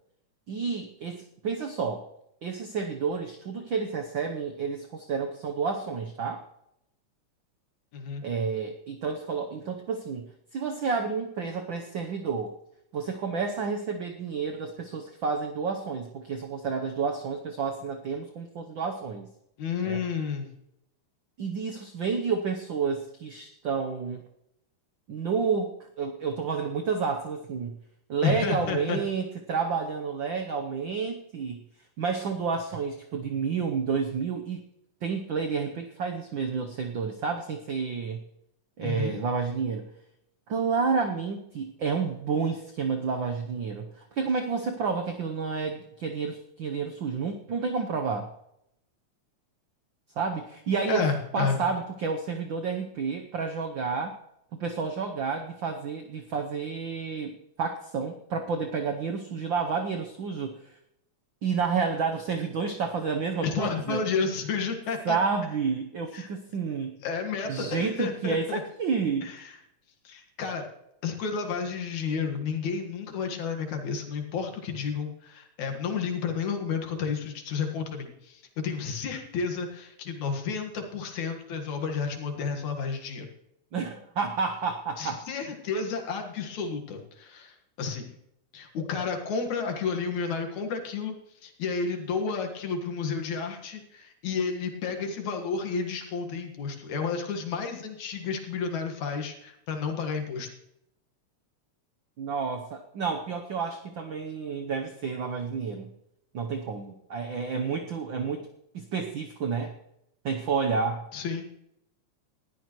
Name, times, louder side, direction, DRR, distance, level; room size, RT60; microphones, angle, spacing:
voice 1, 0.5-2.1 2.4-6.4 8.2-12.5 12.9-19.3 19.8-20.0 21.4-24.2 25.1-27.8 28.1-31.6 32.0-34.6 35.0-38.2 38.8-39.9 40.5-48.3 50.2-51.1 51.3-54.1 54.5-60.8 61.4-64.0 65.0-67.0 67.5-69.3 83.7-85.2 102.2-105.9 106.3-108.5 108.7-109.8 110.2-111.1, right 5 dB, 80° right, 5 dB, 1.0 m, -30 dB
voice 2, 7.9-8.3 19.6-20.5 28.2-29.0 38.8-39.2 50.9-51.6 63.4-65.2 66.1-66.3 67.0-68.6 69.2-69.6 70.0-70.6 71.0-83.3 85.0-88.2 88.5-91.1 91.4-100.5 111.1-111.5, left 5 dB, 75° left, 4 dB, 3.0 m, -31 dB
20.0 x 13.5 x 3.1 m, 0.80 s
omnidirectional pair, 3.4 m